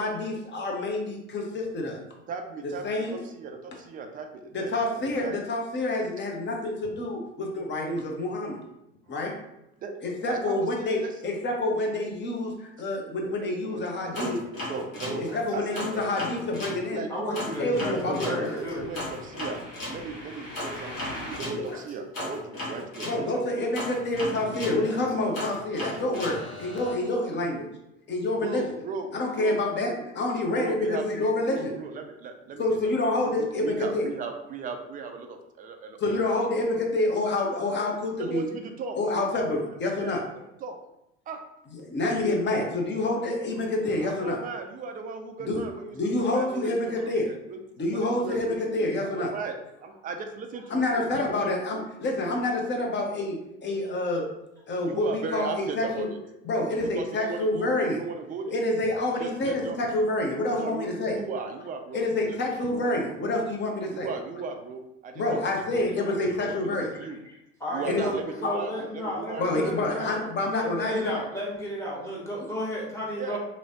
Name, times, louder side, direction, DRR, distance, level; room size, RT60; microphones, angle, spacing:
voice 1, 0.0-2.0 2.6-3.2 4.5-8.6 9.1-9.3 10.0-14.4 15.2-17.1 17.3-18.5 23.0-27.7 28.1-28.6 29.1-31.7 32.6-34.1 36.0-38.5 38.9-40.2 41.7-44.4 45.4-45.6 45.9-47.3 47.8-49.3 50.7-54.2 54.7-56.1 56.4-58.0 58.5-61.2 61.9-64.1 65.1-66.9 67.9-68.1 68.4-68.5 69.4-71.2, left 2 dB, 30° left, 1 dB, 0.7 m, -28 dB
voice 2, 2.3-5.4 9.8-9.9 10.3-11.1 13.5-15.3 15.5-16.3 16.9-17.4 17.8-19.6 19.9-23.1 23.3-23.7 28.4-29.9 30.5-32.9 33.2-36.2 38.1-39.3 39.8-40.2 40.6-40.8 41.3-41.4 44.0-47.6 48.2-48.9 49.2-51.5 54.8-56.2 56.9-58.6 59.0-59.8 60.6-63.3 63.9-67.2 67.7-69.9 73.2-73.4, right 4 dB, 25° right, 5 dB, 0.3 m, -37 dB
sound 1, 14.1-16.8 17.3-23.2 23.7-26.9, left 1 dB, 75° left, 1.3 m, -36 dB
voice 3, 17.1-18.8 67.6-73.4, equal, 5° left, -5 dB, 1.2 m, -33 dB
3.0 x 2.7 x 2.7 m, 0.86 s
hypercardioid pair, 70°, 40 cm